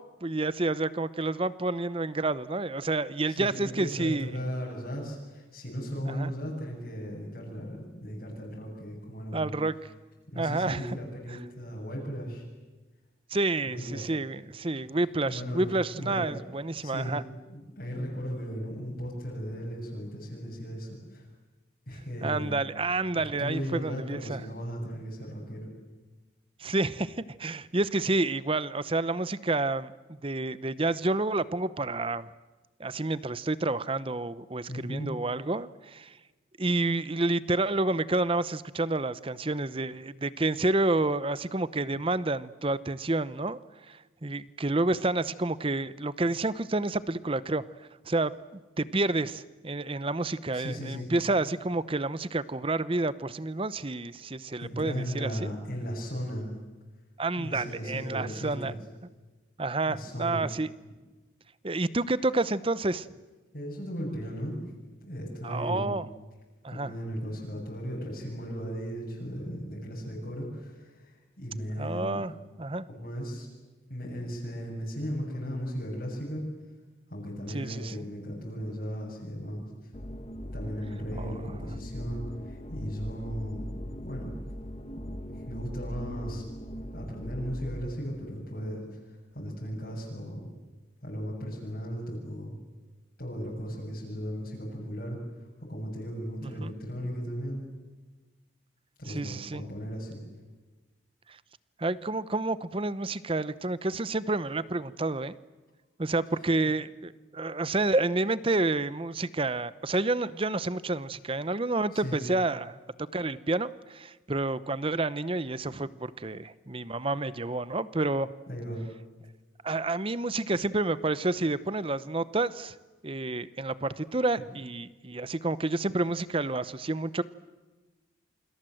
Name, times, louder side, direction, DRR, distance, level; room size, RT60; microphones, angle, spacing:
voice 1, 0.2-4.4 6.1-6.3 9.3-9.7 10.4-10.9 13.3-17.2 22.2-24.4 26.6-32.3 32.8-36.1 36.6-43.6 43.9-47.6 48.0-48.3 48.8-55.5 57.2-58.7 59.6-60.7 61.6-63.1 65.4-66.1 66.6-66.9 71.8-72.3 72.6-72.9 77.5-77.9 81.2-81.3 96.4-96.7 99.1-99.6 101.8-105.4 106.0-112.8 113.1-118.3 119.6-122.7 123.0-127.2, right 2 dB, 30° right, 16 dB, 0.8 m, -29 dB
voice 2, 3.3-9.6 10.3-12.4 13.7-14.1 15.3-15.7 15.9-16.4 16.8-17.1 17.5-21.3 21.9-22.6 23.1-25.7 34.7-35.1 50.5-51.1 54.6-56.5 57.4-58.8 59.9-60.4 63.5-64.6 65.0-65.9 66.7-72.2 72.9-73.5 73.9-76.4 77.1-79.6 80.5-83.7 84.0-84.3 85.3-86.4 86.9-90.5 91.0-92.5 93.2-97.6 99.0-100.2 111.9-112.2 118.5-118.8, equal, 50° left, -4 dB, 7.1 m, -36 dB
sound 1, 79.9-88.2, equal, 35° left, 1.5 m, -40 dB
28.5 x 26.0 x 7.8 m, 1.2 s
head